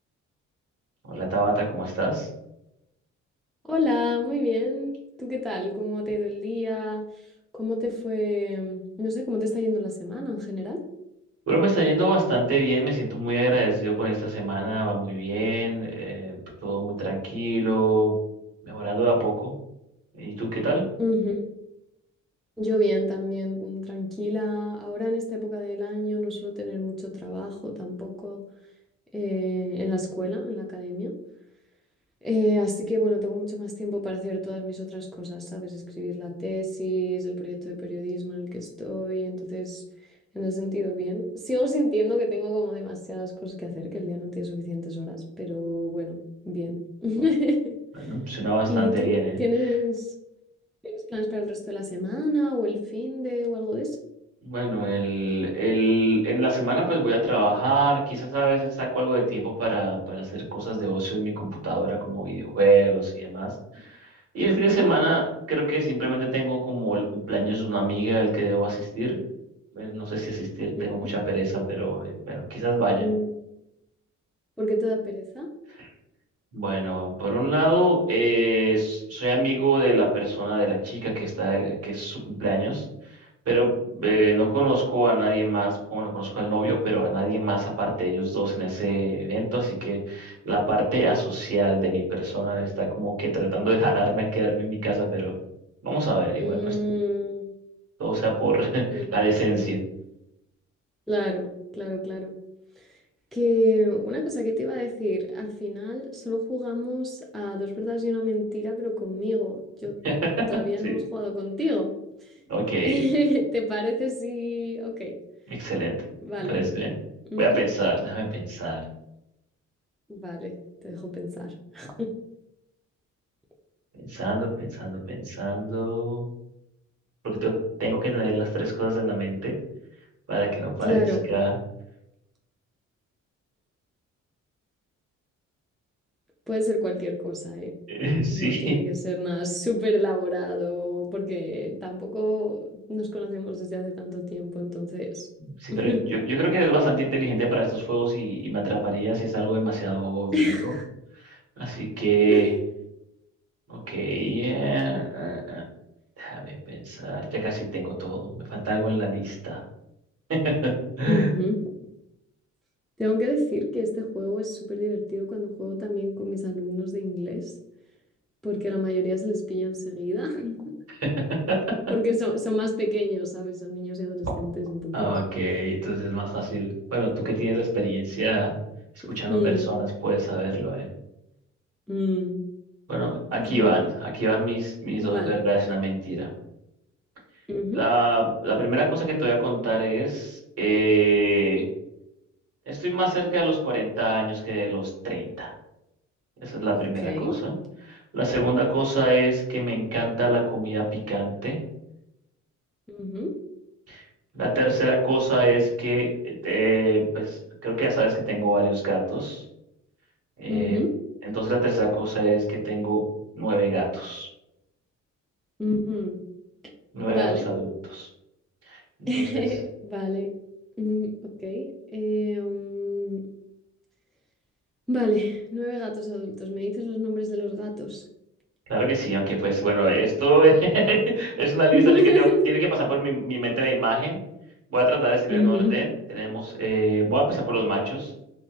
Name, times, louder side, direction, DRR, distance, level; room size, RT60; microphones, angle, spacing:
voice 1, 1.1-2.3 11.5-18.1 18.6-19.5 20.2-20.8 48.0-49.4 54.4-65.2 65.5-69.2 69.7-73.0 75.7-75.9 76.5-83.2 83.4-83.7 84.0-95.3 95.8-96.7 98.0-99.8 110.0-110.5 110.8-111.0 112.5-113.0 115.5-116.0 116.5-117.0 117.4-118.8 124.1-126.3 127.2-127.5 127.8-129.5 130.3-131.5 137.9-138.8 145.4-150.7 151.1-152.5 153.7-155.6 156.2-159.6 160.3-160.7 161.0-161.3 170.9-171.1 171.5-171.6 174.2-174.3 174.9-178.5 179.1-180.9 182.9-186.3 187.7-191.6 192.7-195.5 196.4-197.5 197.8-201.6 203.9-204.0 204.3-209.4 210.4-210.8 211.3-213.0 213.3-214.3 216.9-218.1 218.7-219.4 228.7-231.8 232.1-234.2 234.7-238.1, right 2 dB, 50° right, -3 dB, 1.3 m, -25 dB
voice 2, 3.6-4.9 5.2-7.0 7.5-10.8 21.0-21.5 22.6-28.4 29.1-31.1 32.2-39.8 40.3-46.2 46.4-48.1 48.6-50.1 50.8-54.0 64.6-64.9 70.8-71.1 73.0-73.3 74.6-75.5 96.4-97.5 98.9-99.2 101.1-102.3 102.8-102.9 103.3-110.0 110.5-111.9 112.2-112.3 112.8-115.1 116.2-116.6 117.3-117.6 120.1-120.5 120.8-122.1 130.8-131.2 136.5-137.7 138.3-145.3 145.7-146.0 150.3-150.8 152.3-152.5 161.1-161.6 163.0-167.5 168.4-170.6 171.9-175.2 179.0-179.7 181.9-182.4 183.4-183.7 185.0-185.3 187.5-187.8 196.7-197.4 202.9-203.4 210.5-210.9 215.6-216.2 217.1-217.5 219.1-220.3 220.8-223.3 224.9-228.0 231.7-232.5 233.5-233.6 235.3-235.8, left 1 dB, ahead, -1 dB, 0.4 m, -28 dB
3.0 x 2.5 x 2.3 m, 0.83 s
cardioid pair, 90°, 30 cm